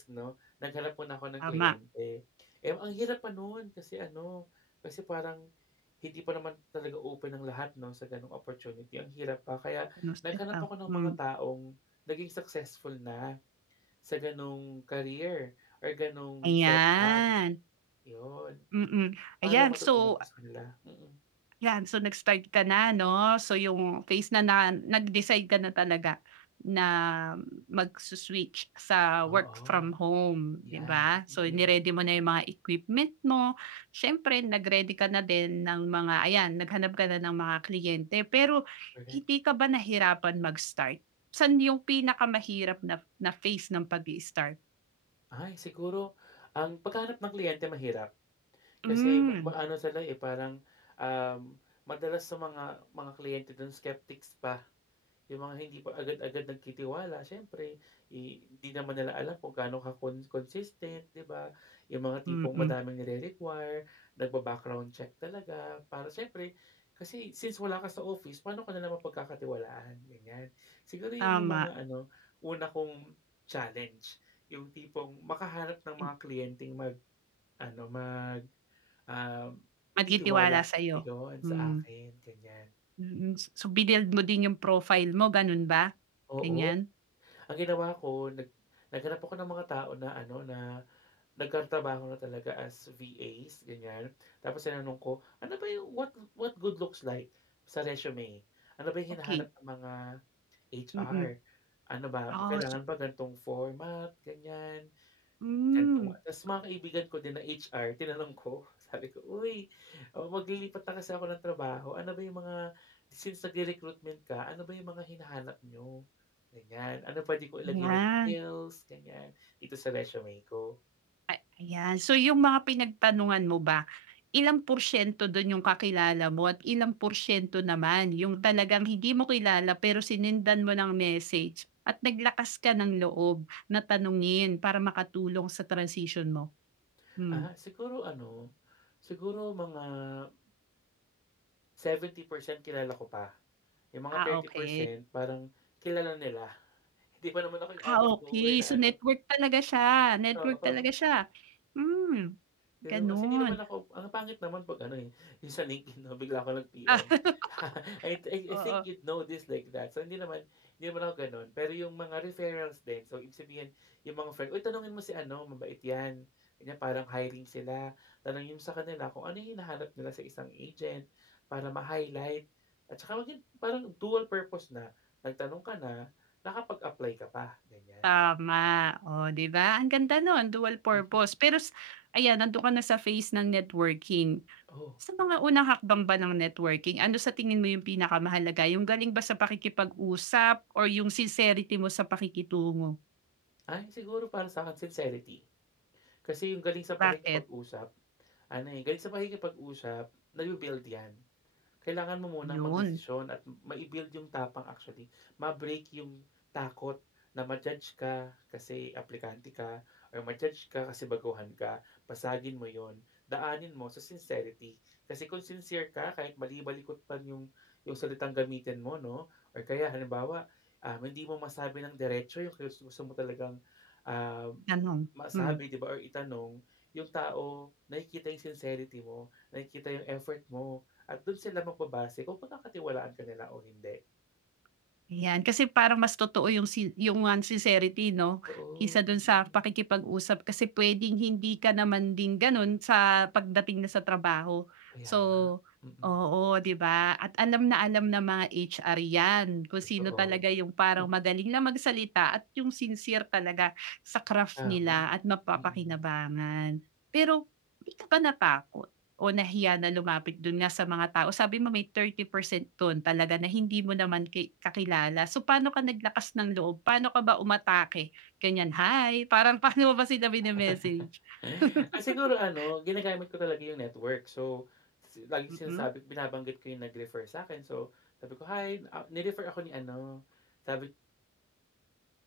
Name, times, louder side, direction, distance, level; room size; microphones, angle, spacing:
voice 1, 0.0-4.4 4.8-5.5 6.0-11.7 12.1-13.4 14.1-17.2 18.1-18.6 19.4-20.1 20.4-21.2 29.2-29.8 30.6-31.6 39.1-39.2 45.3-48.1 48.6-51.6 51.9-54.0 54.4-54.7 55.3-73.2 73.5-74.1 74.5-77.0 77.6-78.5 79.1-79.6 80.1-80.6 81.0-82.7 86.3-86.7 87.2-88.4 88.7-91.1 91.4-97.2 97.7-100.2 100.7-101.4 101.9-105.1 105.7-116.0 116.5-118.0 118.2-120.7 137.0-138.5 139.0-140.3 141.8-143.4 143.9-145.5 145.8-146.7 147.2-148.0 148.2-148.9 150.3-150.9 152.8-157.1 157.5-166.3 166.6-172.4 173.0-174.9 175.2-176.1 176.4-178.1 180.9-181.0 184.7-185.0 193.7-195.4 196.0-197.2 197.5-197.9 198.5-200.0 200.3-201.2 201.8-206.2 206.5-207.0 207.3-213.0 213.3-220.4 220.8-224.6 225.2-226.6 226.9-230.8 231.1-232.4 232.7-234.0 238.5-239.6 244.9-245.5 245.8-246.1 250.0-250.4 254.6-255.1 255.5-255.8 270.5-270.7 271.4-274.8 275.1-277.9 278.2-280.2 280.7-280.9, left 2 dB, 15° left, 0.9 m, -39 dB
voice 2, 1.4-1.7 10.0-10.2 10.5-11.2 16.4-17.6 18.7-20.2 21.6-26.2 26.6-41.0 41.3-44.6 48.8-49.5 62.3-62.7 71.2-71.7 76.0-76.1 80.0-81.0 81.4-81.8 83.0-85.9 86.4-86.9 99.3-99.4 100.9-101.3 102.3-102.6 105.4-106.2 117.7-118.3 121.3-124.0 124.3-131.5 131.9-136.5 137.2-137.5 144.1-144.9 147.8-151.3 151.8-152.4 152.9-153.6 156.9-157.3 158.5-158.8 178.0-184.4 185.1-193.0 197.0-197.4 202.4-203.0 224.7-225.1 225.3-225.6 235.1-244.6 245.0-245.6 246.0-256.8 257.1-257.4 258.1-258.8 259.2-268.1 268.4-271.1 271.6-271.8 275.7-275.9, right 8 dB, 75° right, 0.4 m, -28 dB
5.5 x 2.6 x 2.2 m
head